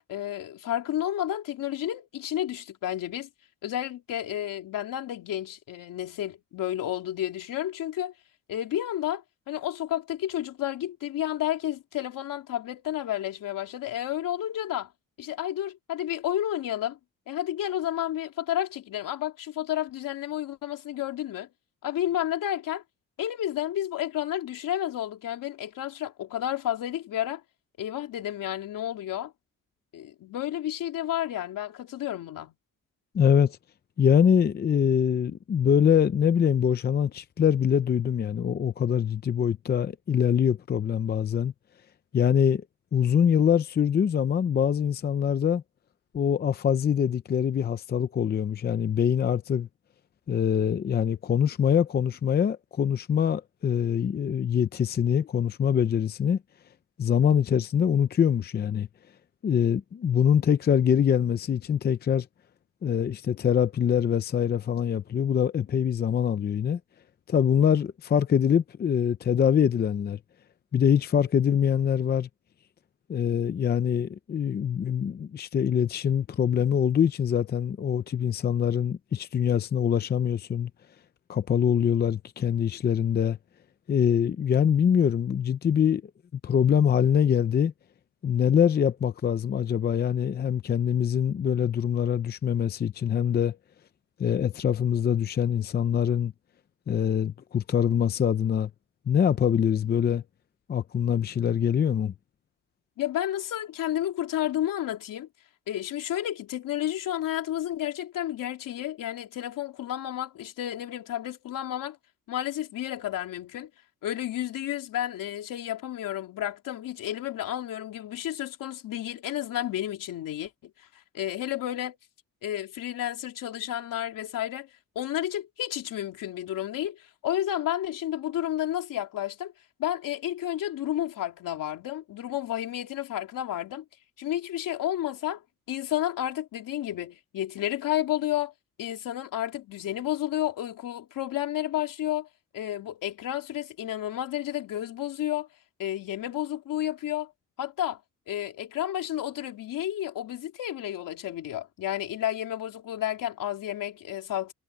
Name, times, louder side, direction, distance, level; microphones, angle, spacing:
voice 1, 0.1-3.3 3.6-8.1 8.5-14.9 15.2-17.0 17.3-21.5 21.8-22.8 23.2-27.4 27.8-29.3 29.9-32.5 103.0-105.3 105.7-112.0 112.3-113.7 114.0-120.7 121.1-122.0 122.4-129.5 129.8-133.8 134.2-135.4 135.7-138.5 138.8-142.3 142.5-145.5 145.8-147.3 147.6-148.0 148.3-154.5, left 12 dB, 75° left, 3.5 m, -31 dB
voice 2, 33.1-33.6 34.0-41.5 42.1-42.6 42.9-45.6 46.1-49.7 50.3-56.4 57.0-58.9 59.4-62.3 62.8-66.8 67.3-70.2 70.7-72.3 73.1-80.7 81.3-83.4 83.9-86.0 86.4-87.7 88.2-93.6 94.2-96.3 96.9-98.7 99.1-100.2 100.7-102.1, left 8 dB, 30° left, 0.6 m, -24 dB
cardioid pair, 170°, 33 cm